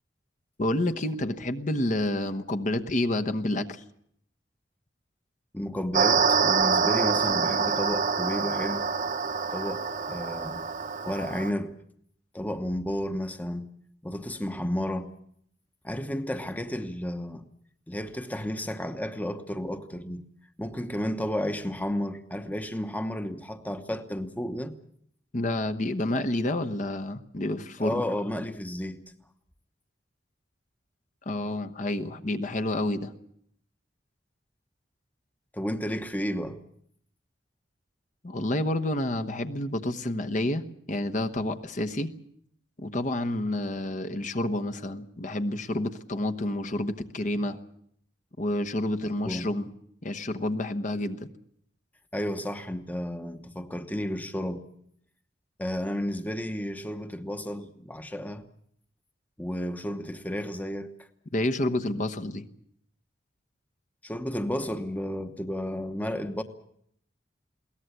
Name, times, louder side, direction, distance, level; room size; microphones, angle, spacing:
voice 1, 0.6-3.8 25.3-28.0 31.3-33.1 38.2-42.1 42.8-47.6 48.4-49.7 50.0-51.3 61.3-62.5, left 1 dB, 45° left, 1.1 m, -29 dB
voice 2, 5.5-8.9 9.5-10.7 11.1-11.8 12.3-13.7 14.0-15.1 15.8-17.5 17.9-20.2 20.6-24.8 27.8-29.0 35.5-36.6 49.1-49.5 52.1-54.7 55.6-58.5 59.4-61.1 64.0-66.4, equal, 10° left, 1.0 m, -32 dB
sound 1, 5.9-11.5, right 5 dB, 45° right, 1.0 m, -26 dB
22.0 x 18.0 x 8.1 m
head